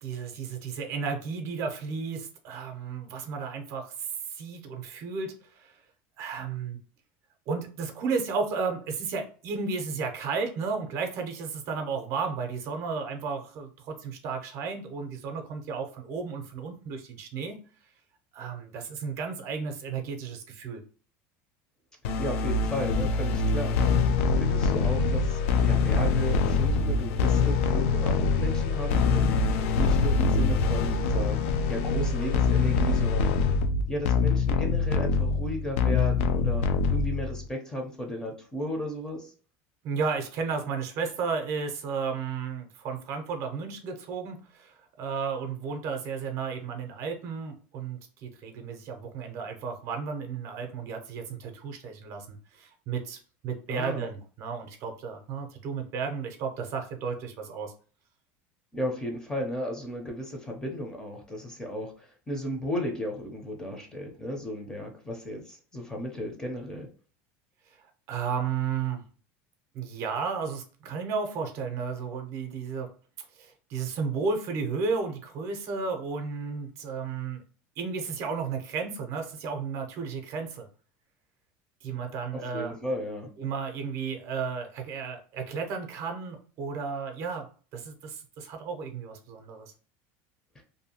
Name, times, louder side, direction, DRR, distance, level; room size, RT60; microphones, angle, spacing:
voice 1, 0.0-5.7 6.2-6.8 7.5-17.6 18.3-20.8 39.8-57.7 68.1-69.0 69.7-72.9 73.4-77.4 77.8-80.7 81.8-82.8 83.4-89.7, right 5 dB, 45° right, 4 dB, 0.6 m, -33 dB
sound 1, 22.0-37.5, left 4 dB, 85° left, 0.4 m, -24 dB
voice 2, 22.2-23.8 24.3-33.6 33.9-39.3 53.7-54.1 58.7-66.9 82.3-83.3 90.6-90.7, equal, 10° left, 2 dB, 0.5 m, -35 dB
2.6 x 2.3 x 2.7 m, 0.39 s
cardioid pair, 155°, 7 cm